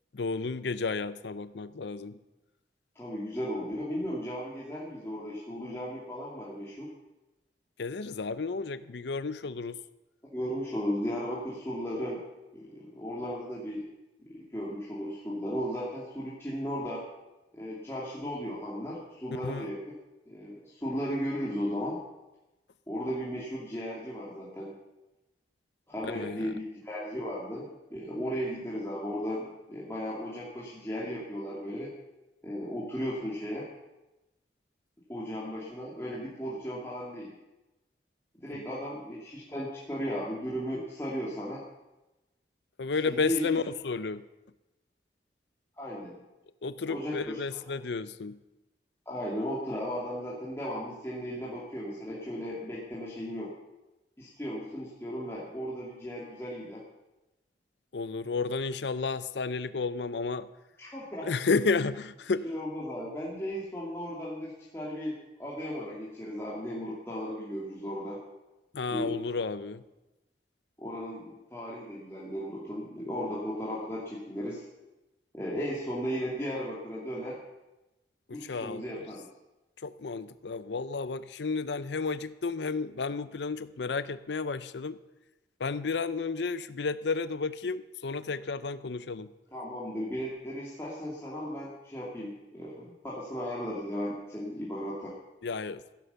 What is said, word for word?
Doğu'nun gece hayatına bakmak lazım. Tabii güzel oluyor. Bilmiyorum, cami gezer miyiz orada? İşte Ulu Cami falan var meşhur. Gezeriz abi, ne olacak? Bir görmüş oluruz. Görmüş oluruz. Diyarbakır surları, e, oralarda da bir e, görmüş oluruz surları. O zaten Sulukçi'nin orada e, çarşıda oluyor hanlar. Hı Surlara da hı. yakın. E, surları görürüz o zaman. Orada bir meşhur ciğerci var zaten. Kale diye Ee, bir ciğerci vardı. E, oraya gideriz abi. Orada e, bayağı ocakbaşı ciğer yapıyorlar böyle. E, oturuyorsun şeye, ocağın başına. Öyle bir porsiyon falan değil. Direkt adam e, şişten çıkarıyor abi. Dürümü sarıyor sana. böyle İşte besleme keyifli. usulü. Aynen. Oturup beni Ocakbaşı. besle diyorsun. Aynen, otur abi. Adam zaten devamlı senin eline bakıyor mesela. Hiç öyle bekleme şeyi yok. İstiyor musun? İstiyorum ver. Orada bir ciğer güzel gider. Olur. Oradan inşallah hastanelik olmam ama ya, Hiçbir şey olmaz abi. Bence en sonunda oradan da çıkar bir Adıyaman'a geçeriz abi. Nemrut Dağı'nı bir görürüz orada. ha, Bir olur abi. oranın tarihi de güzel Nemrut'un. Orada fotoğraflar çekiniriz. Ee, en sonunda yine Diyarbakır'a döner. Uçağa Uçuşumuzu yaparız. atlarız. Çok mantıklı abi. Vallahi bak, şimdiden hem acıktım hem ben bu planı çok merak etmeye başladım. Ben bir an önce şu biletlere de bakayım, sonra tekrardan konuşalım. Tamamdır. Biletleri istersen sana al, ben şey yapayım. Ee, parasını ayarlarız ya senin ibarata. Ya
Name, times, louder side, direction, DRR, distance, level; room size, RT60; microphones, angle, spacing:
voice 1, 0.1-2.2 7.8-9.8 19.4-19.7 26.0-26.5 38.5-38.6 42.8-44.2 46.6-48.4 57.9-60.5 61.2-62.4 68.7-69.8 78.3-79.1 79.8-85.0 85.6-89.3 95.4-95.8, left 4 dB, 80° left, 15 dB, 0.6 m, -32 dB
voice 2, 3.0-6.9 10.3-12.2 12.5-13.9 14.2-17.1 17.5-19.8 20.3-22.0 22.9-24.8 25.9-31.9 32.4-33.7 35.1-37.4 38.4-41.6 43.1-43.5 45.8-46.2 46.9-47.6 49.1-53.5 54.2-56.8 60.8-61.3 62.5-68.2 68.9-69.2 70.8-74.6 75.3-77.4 78.3-79.3 89.5-95.2, equal, 15° left, -6 dB, 2.4 m, -36 dB
15.0 x 11.0 x 6.8 m, 1.0 s
head